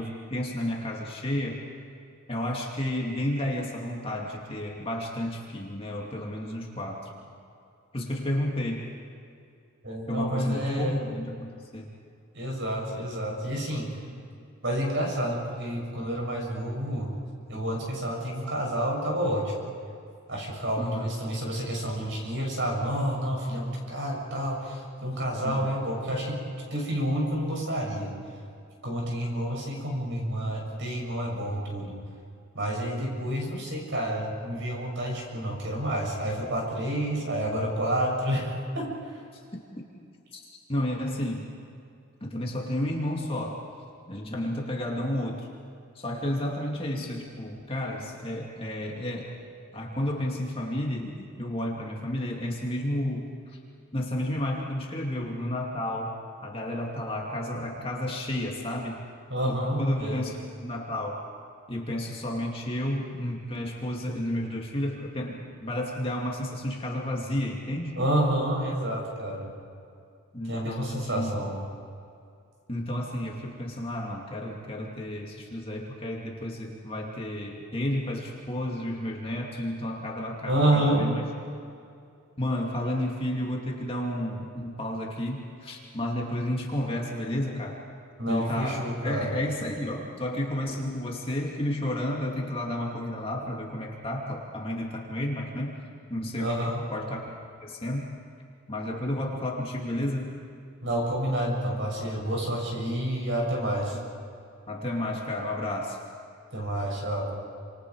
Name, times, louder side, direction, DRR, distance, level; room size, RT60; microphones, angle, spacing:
voice 1, 0.0-1.6 2.3-7.1 7.9-8.9 10.1-11.9 20.8-21.1 25.4-25.7 39.3-39.4 40.3-40.4 40.7-41.5 42.2-43.6 44.1-45.5 45.9-49.3 49.7-53.6 53.9-56.2 56.4-59.0 59.5-60.4 60.6-61.2 61.7-67.9 70.3-71.4 72.7-81.2 82.4-87.8 88.3-95.8 96.1-96.5 96.9-97.2 97.6-98.2 98.7-100.4 104.7-106.0, left 1 dB, 25° left, -1 dB, 2.6 m, -31 dB
voice 2, 9.8-11.0 12.3-13.9 14.6-17.1 17.5-19.5 20.3-26.4 26.7-28.1 28.8-31.9 32.5-39.2 59.3-60.2 68.0-69.5 70.4-71.6 80.4-81.0 88.2-89.4 96.4-96.8 100.8-104.0 106.5-107.3, right 1 dB, 55° right, -1 dB, 7.2 m, -29 dB
28.5 x 27.0 x 4.9 m, 2.4 s
head